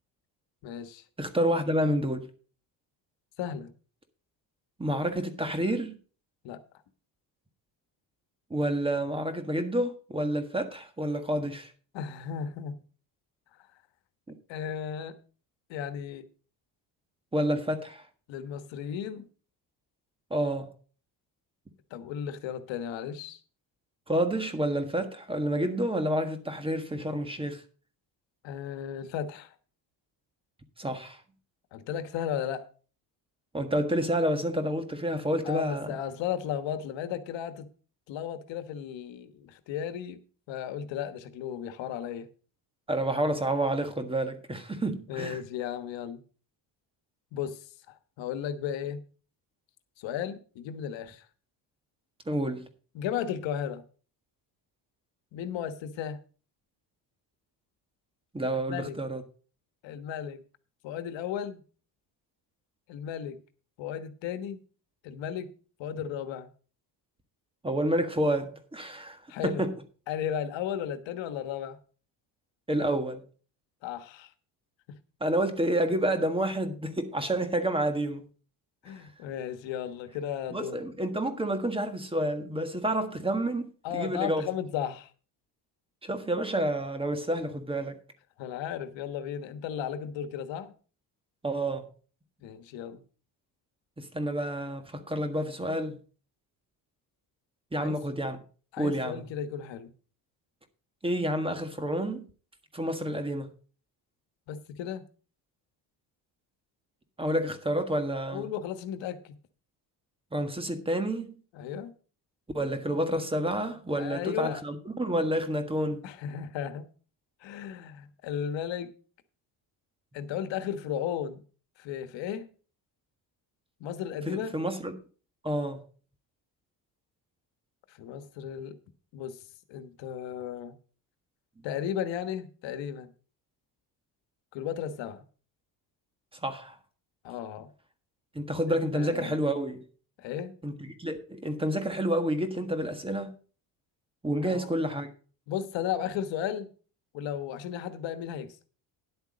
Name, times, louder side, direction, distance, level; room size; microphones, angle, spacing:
voice 1, 0.6-1.0 3.4-3.7 6.4-6.6 11.9-12.8 14.5-15.2 15.7-16.3 18.3-19.3 21.9-23.4 28.4-29.5 31.7-32.7 35.4-37.7 38.1-40.2 40.5-42.3 45.1-46.2 47.3-49.0 50.0-51.3 52.9-53.8 55.3-56.2 58.7-59.0 59.8-60.4 60.8-61.6 62.9-63.4 63.8-64.6 65.0-65.5 65.8-66.5 69.3-69.7 70.1-71.8 73.8-74.3 78.8-80.9 83.8-85.1 88.4-90.7 92.4-93.0 97.8-98.0 98.7-99.9 104.5-105.0 108.3-109.3 111.5-111.9 114.0-114.6 116.0-116.9 117.4-118.9 120.1-121.4 121.8-122.5 123.8-124.6 127.9-128.8 129.1-129.4 129.7-130.8 131.6-133.1 134.5-135.2 137.2-137.7 138.7-139.4 140.2-140.5 144.4-144.7 145.5-146.7 147.1-148.6, left 9 dB, 80° left, 1.3 m, -35 dB
voice 2, 1.2-2.3 4.8-5.9 8.5-11.7 14.3-14.4 17.3-18.0 20.3-20.7 24.1-27.6 30.8-31.2 33.5-35.9 42.9-45.4 52.3-52.7 58.3-59.2 67.6-69.2 69.4-69.7 72.7-73.2 75.2-78.2 80.5-84.4 86.0-88.0 91.4-91.9 94.0-96.0 97.7-98.4 98.8-99.2 101.0-102.3 102.7-103.5 107.2-108.5 110.3-111.4 112.5-116.0 124.3-124.9 125.4-125.8 131.6-131.7 136.3-136.8 138.3-139.8 140.6-143.3 144.2-145.1, right 1 dB, 10° right, 1.5 m, -29 dB
10.5 x 8.2 x 5.0 m
cardioid pair, 125°, 44 cm